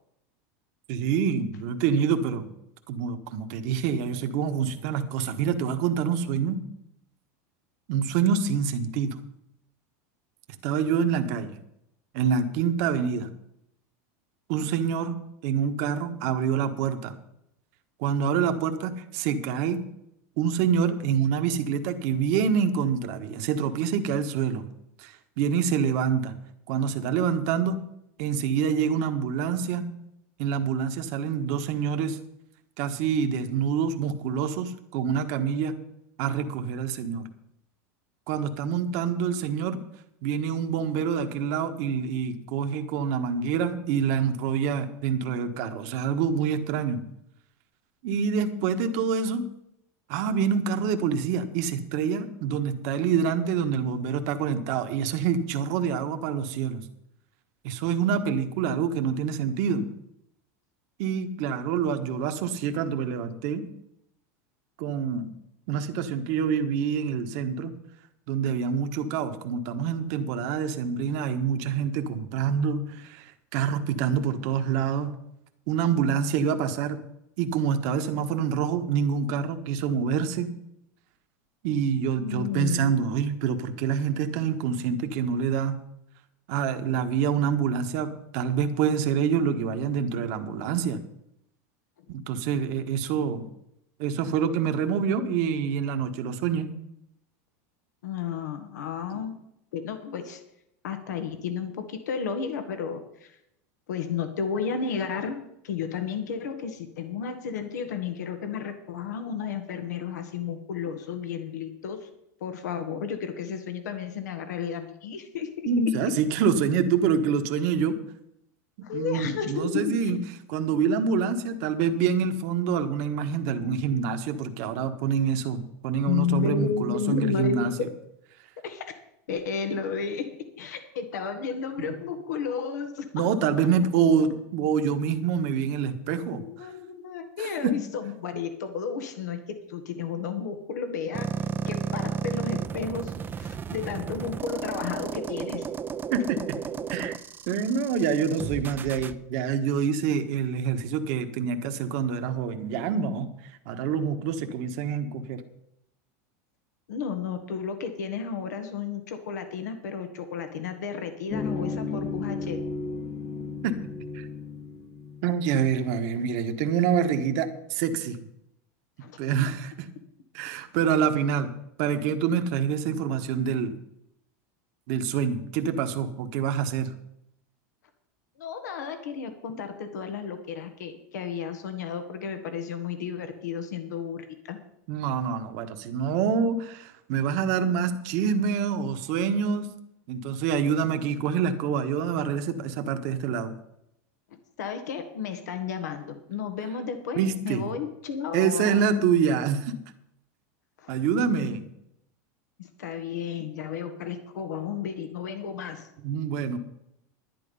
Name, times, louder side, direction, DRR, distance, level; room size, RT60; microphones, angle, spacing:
voice 1, 0.9-2.5 2.9-6.6 7.9-9.2 10.6-11.6 12.1-13.3 14.5-15.1 15.4-17.2 18.0-19.8 20.4-24.7 25.0-26.3 26.7-27.8 28.2-29.9 30.4-32.2 32.8-35.7 36.2-37.3 38.3-39.8 40.2-47.0 48.0-49.5 50.1-56.8 57.6-59.9 61.0-63.6 64.8-65.3 65.7-67.7 68.3-75.2 75.7-77.0 77.4-80.5 81.6-85.8 86.5-91.0 92.1-93.4 94.0-96.7 99.1-99.2 115.7-118.0 118.9-120.2 120.5-127.7 133.1-136.5 137.6-137.7 146.1-146.6 146.9-147.2 147.5-153.3 153.6-155.4 163.6-163.8 164.1-164.3 165.2-168.2 169.2-169.9 170.3-171.5 171.8-173.7 174.9-176.9 184.9-189.7 190.1-193.5 197.2-197.7 198.3-199.7 200.9-201.6 206.0-206.6, right 7 dB, 60° right, 6 dB, 1.4 m, -26 dB
voice 2, 82.1-82.9 98.0-99.3 99.7-100.4 100.8-103.4 103.9-105.4 105.6-112.1 112.4-115.7 118.8-120.2 121.2-121.3 126.0-127.9 128.6-128.8 129.3-130.2 130.6-133.1 136.4-139.4 139.7-141.3 141.7-143.1 143.4-145.7 156.9-162.6 169.0-169.2 178.4-184.6 194.6-198.8 200.8-200.9 202.6-205.9, left 6 dB, 90° left, 8 dB, 1.6 m, -32 dB
sound 1, 141.1-149.1, right 6 dB, 25° right, 0.5 m, -33 dB
sound 2, 161.3-165.3, left 4 dB, 25° left, 1.2 m, -33 dB
11.0 x 10.5 x 5.4 m, 0.78 s
supercardioid pair, 125°, 9 cm